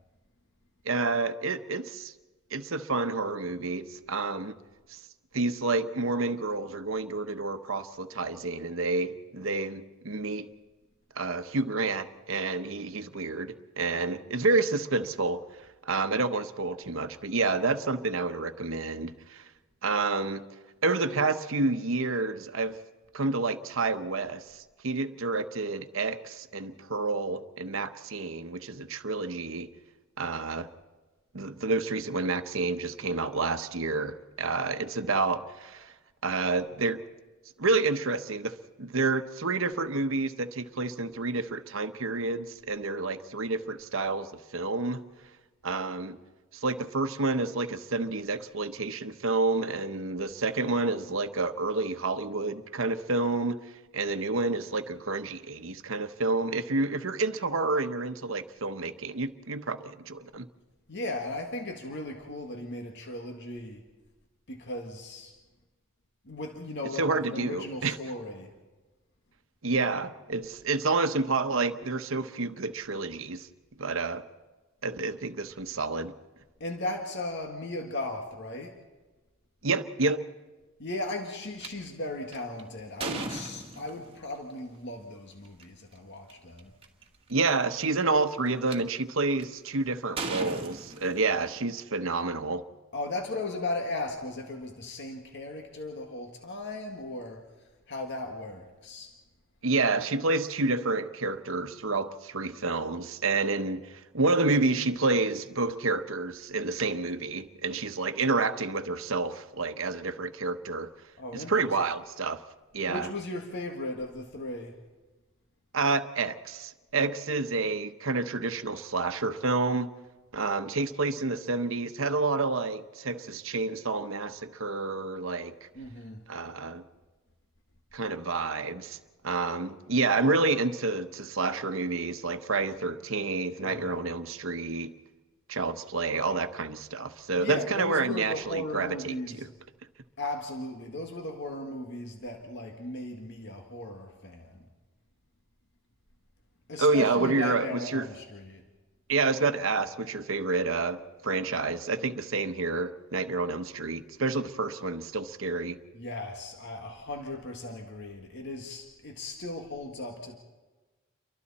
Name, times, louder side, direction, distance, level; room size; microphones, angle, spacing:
voice 1, 0.8-2.1 2.5-4.5 4.9-5.0 5.3-10.5 11.1-19.4 19.8-20.4 20.8-22.8 23.1-29.7 30.2-30.7 31.3-35.9 36.2-37.0 37.6-45.0 45.6-46.2 46.5-53.6 53.9-60.5 67.0-68.0 69.6-73.5 73.8-74.2 74.8-76.1 79.6-80.2 87.3-92.6 99.6-110.9 111.3-112.4 112.7-113.1 115.7-119.9 120.3-125.5 126.3-126.8 127.9-129.0 129.2-134.9 135.5-139.5 146.8-148.1 149.1-155.8, right 3 dB, 70° right, 1.0 m, -29 dB
voice 2, 60.9-63.8 64.5-65.3 66.3-68.5 76.6-78.8 80.8-86.7 92.9-97.4 97.9-99.1 111.2-111.7 112.9-114.8 125.7-126.2 133.6-134.0 137.3-139.5 140.2-144.7 146.7-148.6 155.9-160.4, left 2 dB, 55° left, 1.9 m, -37 dB
sound 1, 81.6-81.7 82.3-84.2 85.5-85.6 86.3-86.4 86.6-87.0 87.8-88.8 89.4-89.7 90.2-91.6, right 3 dB, 30° right, 1.7 m, -37 dB
29.5 x 23.5 x 4.3 m
head